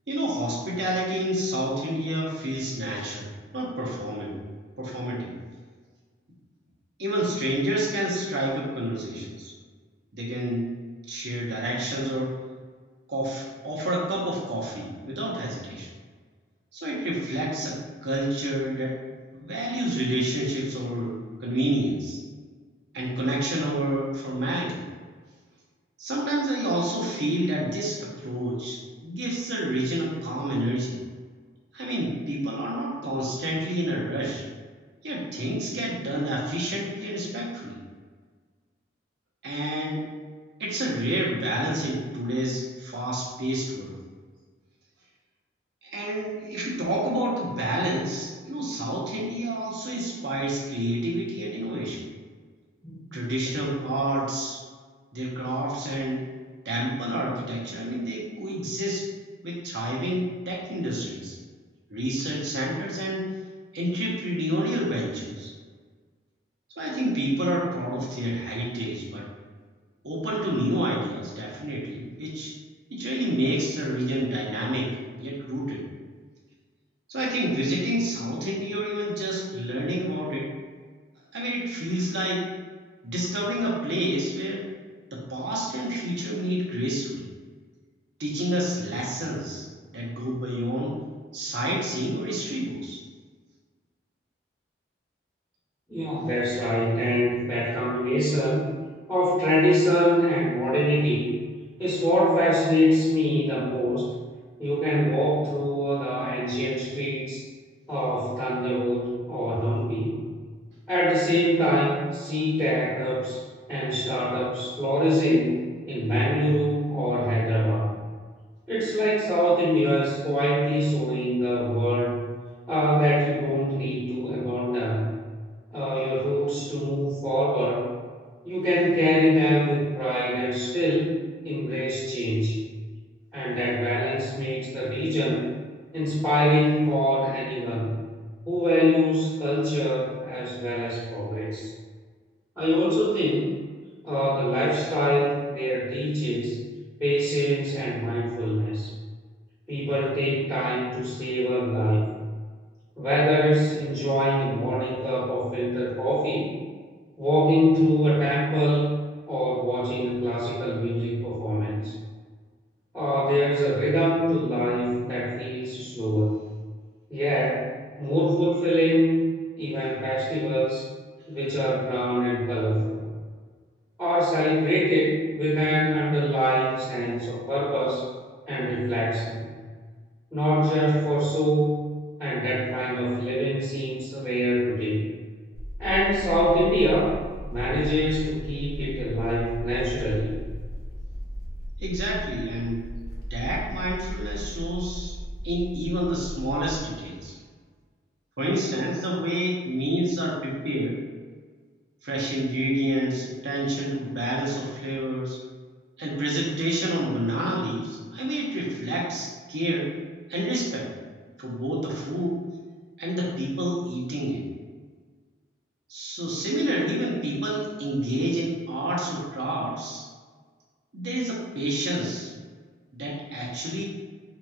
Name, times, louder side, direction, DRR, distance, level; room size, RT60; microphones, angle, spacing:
voice 1, 0.1-4.3 4.8-5.3 7.0-9.5 10.1-10.7 11.1-12.4 13.1-15.9 16.7-19.0 19.3-22.2 22.9-24.8 26.0-31.0 31.7-34.5 35.0-37.8 39.4-40.1 40.6-43.9 45.8-52.0 53.1-54.6 55.1-56.3 56.6-59.1 59.4-61.4 61.9-63.3 63.7-65.5 66.8-69.3 70.0-72.5 72.9-75.8 77.1-80.5 81.3-82.5 83.0-84.7 85.1-87.3 88.2-91.0 91.3-93.0 171.4-171.6 191.8-192.8 193.3-195.1 195.4-197.4 198.4-201.0 202.0-205.4 206.0-209.9 210.3-210.9 211.4-212.4 213.0-214.4 215.9-220.1 220.9-222.3 222.9-223.8, right 1 dB, 75° right, -4 dB, 0.9 m, -29 dB
voice 2, 95.9-98.6 99.1-101.3 101.8-104.1 104.6-107.4 107.9-110.2 110.9-113.4 113.7-117.9 118.7-122.3 122.7-125.1 125.7-127.9 128.4-131.2 131.4-132.6 133.3-135.5 135.9-138.0 138.5-141.7 142.6-143.5 144.0-146.6 147.0-148.9 149.7-152.1 153.0-156.5 157.2-158.9 159.3-161.9 162.9-166.4 167.1-169.2 169.6-170.9 171.3-173.0 174.0-178.1 178.5-179.5 180.3-181.8 182.2-185.0 185.8-187.2 187.5-190.3, equal, 5° right, -12 dB, 1.2 m, -24 dB
sound 1, 185.5-196.8, equal, 55° left, 0.7 m, -35 dB
3.8 x 2.9 x 2.3 m, 1.5 s
head